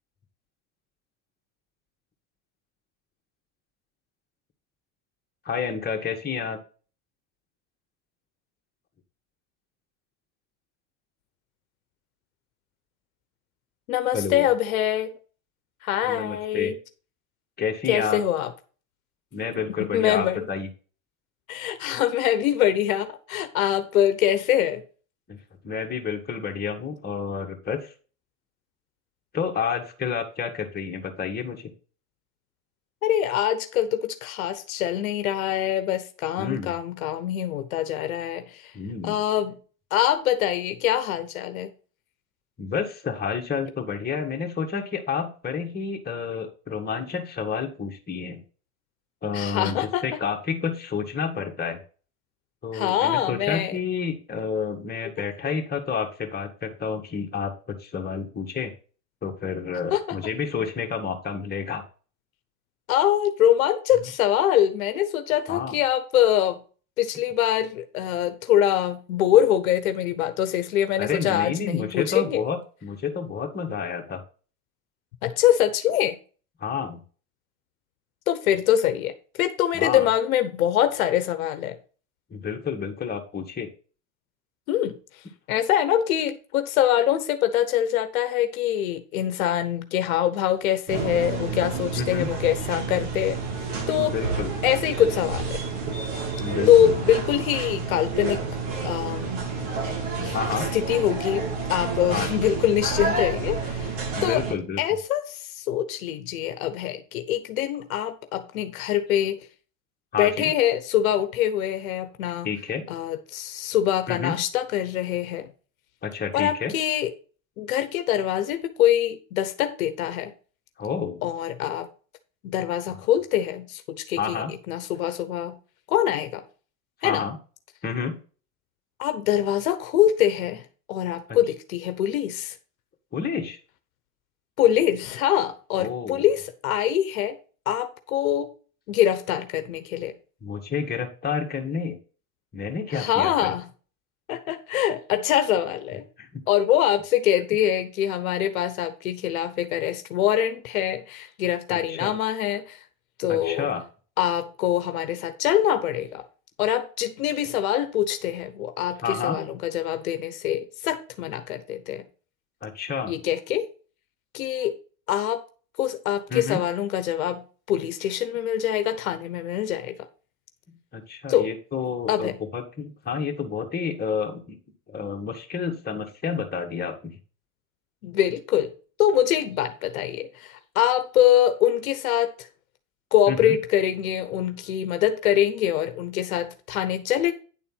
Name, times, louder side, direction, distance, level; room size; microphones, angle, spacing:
voice 1, 5.5-6.6 14.1-14.5 16.0-16.7 17.6-18.2 19.3-20.7 25.3-25.4 25.6-27.9 29.3-31.7 36.4-36.7 38.7-39.2 42.6-48.4 49.2-51.8 52.6-58.7 59.2-61.8 64.0-64.1 65.5-65.7 71.0-74.2 76.6-77.0 79.7-80.1 82.3-83.7 92.0-92.3 93.7-94.5 96.4-96.9 99.6-99.7 100.3-100.7 102.1-102.3 104.1-104.8 110.1-110.5 112.4-112.8 114.1-114.4 116.0-116.7 120.8-121.2 122.9-123.0 124.2-124.5 127.0-127.4 127.8-128.2 131.3-131.4 133.1-133.6 135.8-136.2 140.4-142.0 142.5-143.5 146.2-146.4 151.7-152.1 153.3-153.8 159.0-159.4 162.6-163.2 166.3-166.6 170.7-174.6 174.9-177.2 183.3-183.6, left 6 dB, 25° left, 2.0 m, -30 dB
voice 2, 13.9-15.1 15.8-16.8 17.9-18.5 19.8-20.5 21.5-24.8 33.0-38.7 39.0-39.6 39.9-41.7 49.3-50.0 52.7-53.7 59.9-60.2 62.9-66.6 67.0-72.4 75.2-76.2 78.3-81.8 84.7-85.0 85.5-93.4 93.9-94.1 94.6-95.6 96.7-98.4 98.8-99.3 100.2-100.3 100.7-103.9 104.2-104.4 104.8-109.4 110.2-112.5 112.9-115.5 116.3-117.1 117.6-120.3 121.2-121.9 122.4-125.6 125.9-126.4 127.0-127.3 129.0-132.5 134.6-137.4 137.7-138.5 138.9-140.1 142.9-143.7 144.3-146.0 146.5-152.8 153.2-153.7 154.2-156.2 156.6-162.1 163.1-163.6 164.3-164.8 165.1-165.4 165.8-170.1 171.3-171.5 172.1-172.4 178.0-178.7 179.0-182.5 183.1-187.3, left 11 dB, 80° left, 1.0 m, -24 dB
sound 1, 90.9-104.5, right 4 dB, 65° right, 3.5 m, -29 dB
9.9 x 4.2 x 5.7 m
hypercardioid pair, 100°, 41 cm